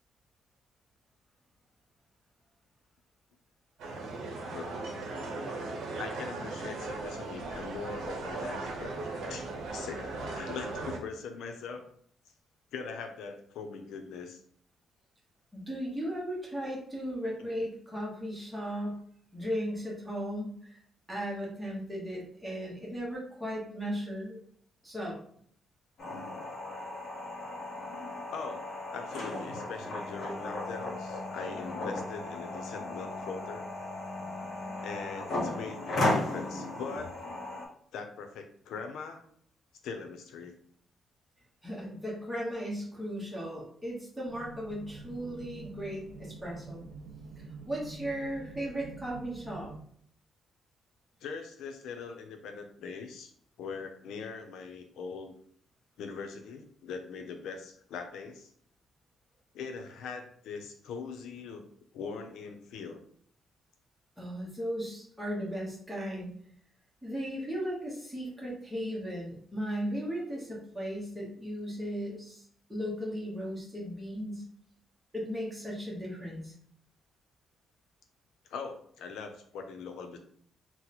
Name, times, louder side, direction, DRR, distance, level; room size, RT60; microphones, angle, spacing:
ristorante all'aperto, 3.8-11.0, right 3 dB, 85° right, 0.8 m, -38 dB
voice 1, 6.0-11.9 12.7-14.4 28.3-33.7 34.8-37.2 37.9-39.2 39.8-40.6 51.2-53.3 53.6-55.3 56.0-58.5 59.5-61.7 61.9-63.0 78.4-80.2, left 5 dB, 90° left, 5 dB, 0.5 m, -41 dB
voice 2, 15.5-19.0 19.3-20.8 21.1-24.4 24.8-25.2 41.6-46.8 47.7-49.7 64.2-66.3 67.0-72.4 72.7-74.4 75.1-76.5, equal, 5° right, -5 dB, 0.9 m, -36 dB
old fridge, 26.0-37.7, left 2 dB, 50° left, 1.1 m, -35 dB
sound 1, 44.3-49.8, right 3 dB, 60° right, 0.4 m, -47 dB
2.9 x 2.0 x 4.0 m, 0.62 s
cardioid pair, 165°, 0 cm